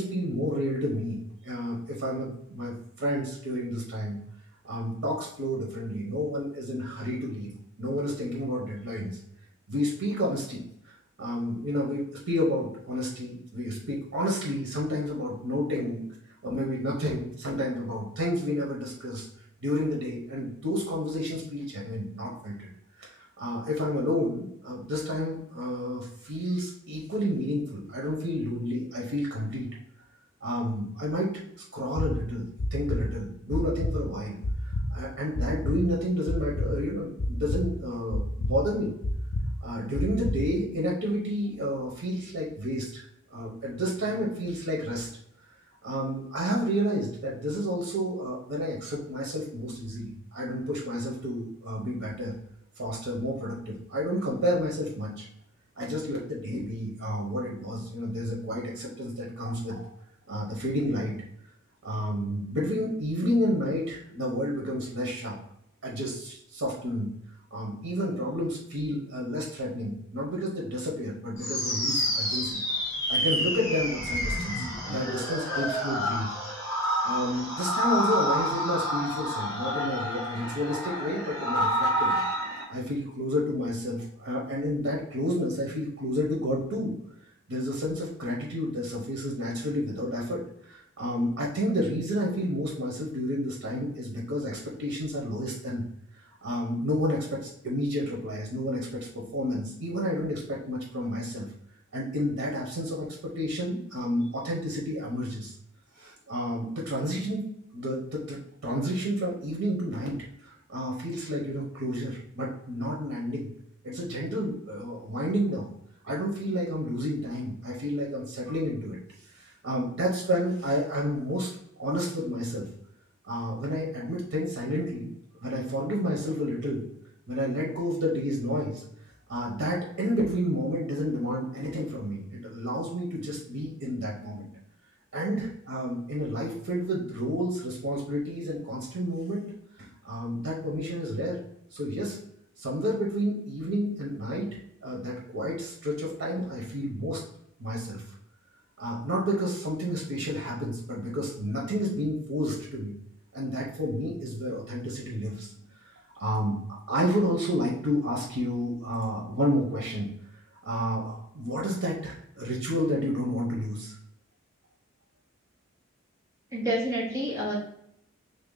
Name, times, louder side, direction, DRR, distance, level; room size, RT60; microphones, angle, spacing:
voice 1, 0.0-4.2 4.6-7.5 7.8-9.2 9.7-10.9 11.2-16.1 16.4-19.3 19.6-22.7 23.0-29.7 30.4-31.4 31.7-38.9 39.6-43.0 43.3-45.1 45.8-52.4 52.8-55.3 55.8-59.9 60.3-61.1 61.8-65.4 65.8-67.1 67.5-72.6 73.1-76.3 77.0-82.3 82.7-86.9 87.5-90.4 90.7-95.9 96.1-101.4 101.9-105.5 106.0-107.5 107.7-110.2 110.4-113.5 113.8-115.7 116.0-119.0 119.3-121.5 121.8-122.7 123.2-125.1 125.4-126.9 127.3-128.8 129.3-134.5 135.1-139.5 139.8-141.4 141.7-142.2 142.6-147.2 147.6-148.0 148.8-153.0 153.3-155.5 155.9-156.6 156.9-160.1 160.6-164.0, equal, 90° right, -2 dB, 0.8 m, -30 dB
sound 1, 32.0-32.1 32.6-33.0 33.5-33.9 34.4-34.8 35.3-35.8 36.3-36.7 37.2-37.6 38.1-38.5 39.0-39.4 39.9-40.4, left 1 dB, 50° left, 0.5 m, -28 dB
sound 2, 71.4-82.6, equal, 15° left, 1.2 m, -29 dB
voice 2, 166.5-167.6, equal, 15° right, -4 dB, 1.0 m, -28 dB
3.3 x 2.8 x 3.7 m, 0.74 s
head